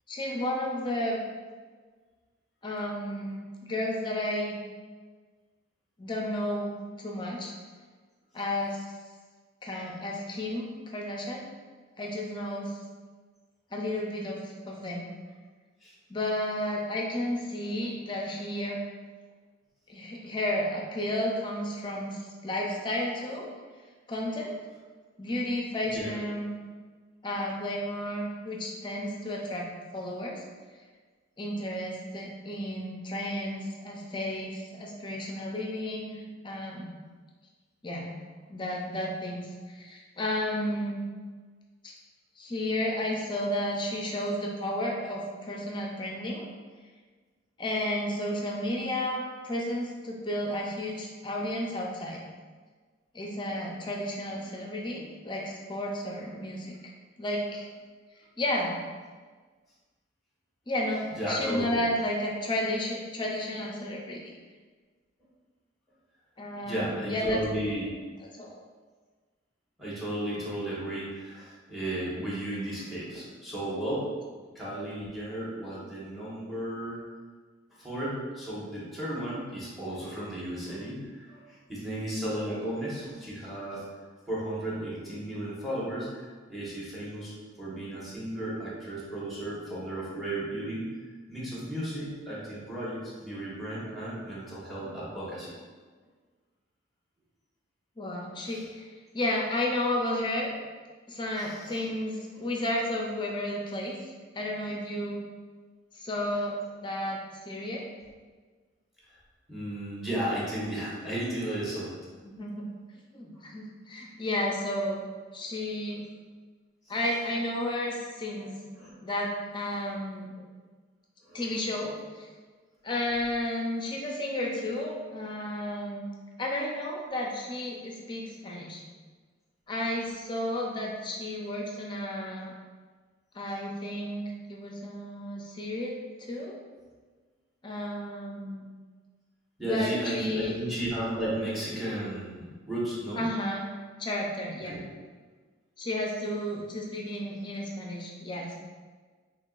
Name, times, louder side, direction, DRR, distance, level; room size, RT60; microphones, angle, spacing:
voice 1, 0.1-1.2 2.6-4.6 6.0-7.5 8.3-8.9 9.6-11.5 12.0-12.7 13.7-15.1 16.1-18.8 19.9-23.5 24.1-24.6 25.2-26.6 27.2-30.4 31.4-36.9 37.8-38.1 38.5-41.0 41.8-41.9 42.4-46.5 47.6-52.2 53.1-56.9 57.2-57.7 58.4-58.7 60.7-64.2 66.4-67.4 68.2-68.6 98.0-98.9 99.1-100.5 101.1-104.0 104.3-105.2 105.9-107.8 112.2-112.7 113.1-115.0 115.3-116.0 116.9-118.6 119.0-120.4 121.3-122.3 122.8-126.1 126.4-128.8 129.7-132.6 133.3-136.0 136.3-136.5 137.6-138.7 139.6-140.6 143.2-143.7 144.0-144.8 145.8-148.6, left 1 dB, 25° left, -1 dB, 0.5 m, -32 dB
voice 2, 61.2-61.7 66.6-67.9 69.8-74.1 74.5-77.0 77.8-83.8 84.3-87.3 87.6-90.9 91.3-95.6 98.4-98.6 101.4-101.8 109.1-109.2 109.5-112.0 118.8-118.9 121.2-121.6 139.6-143.3 144.6-144.8, right 1 dB, ahead, -7 dB, 1.1 m, -34 dB
5.5 x 2.9 x 2.4 m, 1.4 s
head